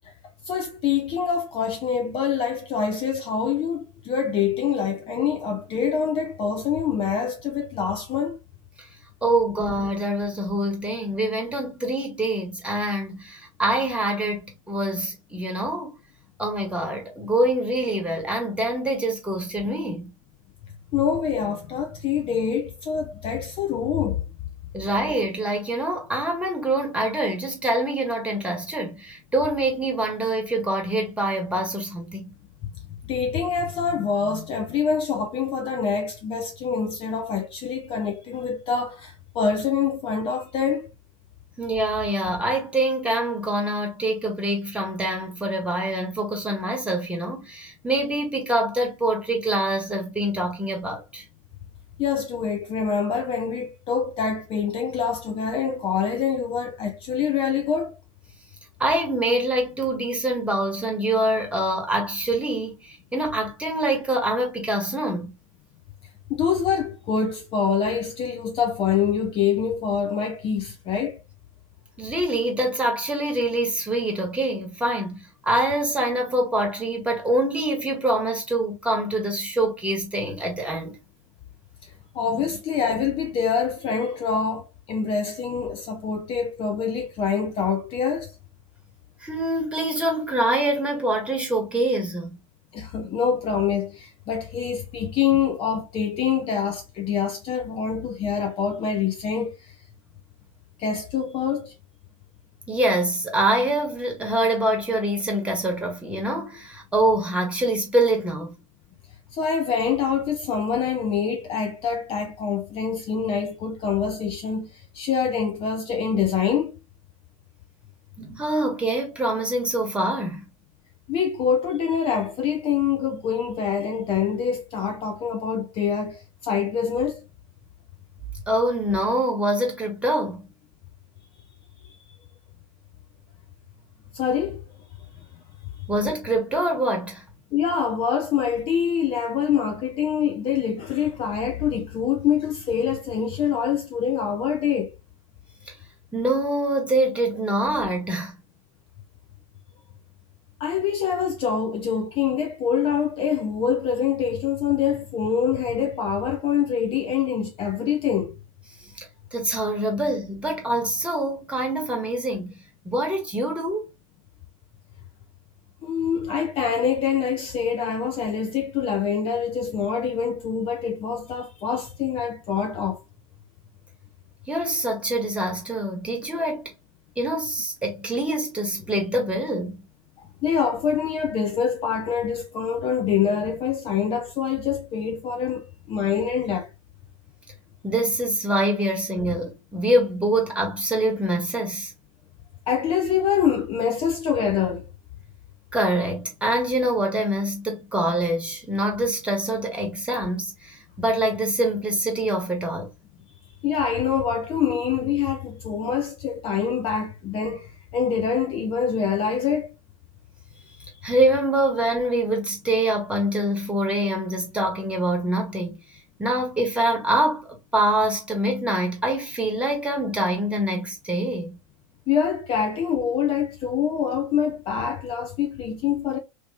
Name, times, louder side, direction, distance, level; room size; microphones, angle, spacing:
voice 1, 0.5-8.4 20.9-24.2 33.0-40.9 52.0-57.9 66.3-71.2 82.1-88.3 92.7-99.7 100.8-101.7 109.3-116.7 121.1-127.2 134.1-134.6 137.5-144.9 150.6-158.3 165.8-173.0 180.4-186.7 192.7-194.8 203.6-209.7 210.7-210.8 222.1-226.2, left 7 dB, 30° left, 0.6 m, -25 dB
voice 2, 9.2-16.0 16.4-20.1 24.7-32.3 41.6-51.2 58.8-65.4 72.0-81.0 89.2-92.4 102.7-108.6 118.2-120.5 128.5-130.4 135.9-137.2 145.7-145.8 146.1-148.4 159.0-159.1 159.3-162.5 162.8-163.9 174.5-176.7 177.2-179.8 187.8-191.9 195.7-202.9 211.0-215.8 216.2-217.5 217.7-221.6, right 1 dB, 5° right, 1.3 m, -25 dB
3.1 x 2.9 x 2.7 m
figure-of-eight pair, 95°, 17 cm